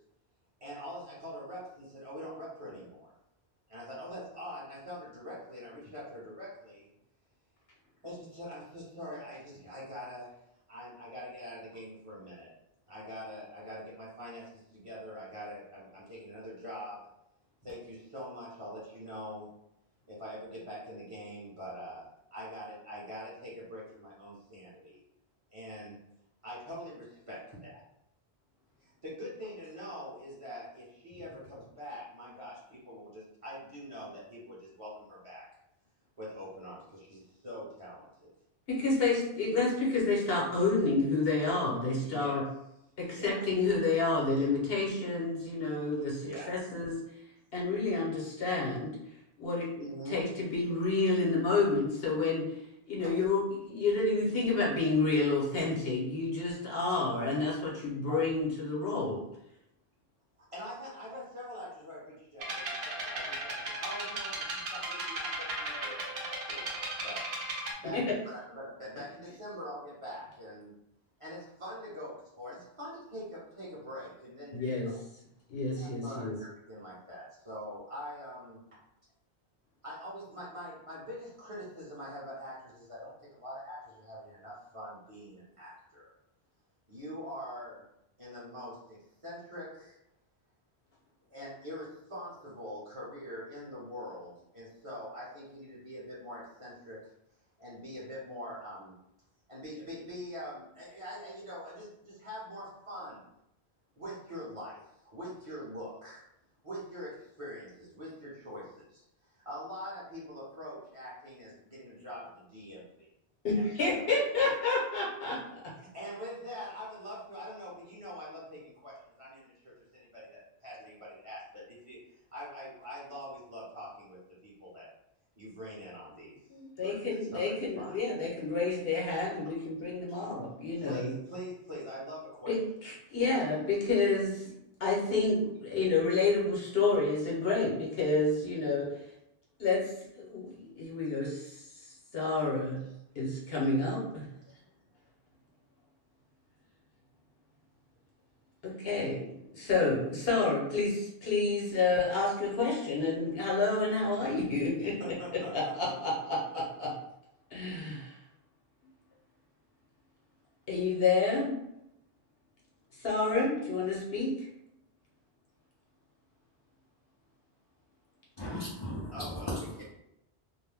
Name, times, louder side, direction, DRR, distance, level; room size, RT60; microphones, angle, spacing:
voice 1, 0.6-3.1 3.7-6.9 8.0-10.3 10.7-12.5 12.9-17.1 17.6-19.5 20.1-25.0 25.5-26.0 26.4-27.8 28.8-35.5 36.2-38.3 42.0-42.4 43.1-43.4 46.2-46.6 49.8-50.3 53.0-53.2 58.0-58.2 60.5-66.8 67.0-67.3 67.8-70.7 71.2-74.9 75.7-78.8 79.8-86.1 86.9-87.8 88.2-90.0 91.3-97.0 97.6-98.9 99.5-103.3 104.0-106.2 106.6-109.0 109.4-113.1 113.5-114.0 115.8-122.0 122.3-124.9 125.4-126.4 126.8-128.0 129.3-129.4 130.1-130.2 130.8-132.6 154.8-156.1 156.5-156.6 169.1-169.5, equal, 30° right, -8 dB, 1.0 m, -44 dB
voice 2, 38.7-42.4 43.0-47.0 47.5-49.0 49.4-52.5 52.9-59.3 67.9-68.0 74.5-74.9 75.5-76.4 113.4-115.6 126.5-131.1 132.5-134.5 134.8-138.9 139.6-142.8 143.1-144.3 148.6-155.0 155.5-156.4 156.8-156.9 157.5-158.2 160.7-161.6 163.0-164.3, left 3 dB, 65° left, -3 dB, 1.1 m, -29 dB
sound 1, 62.4-67.7, right 1 dB, 70° right, 0.9 m, -36 dB
voice 3, 168.4-169.8, left 1 dB, 35° left, -7 dB, 0.5 m, -37 dB
2.6 x 2.2 x 3.4 m, 0.81 s
omnidirectional pair, 1.1 m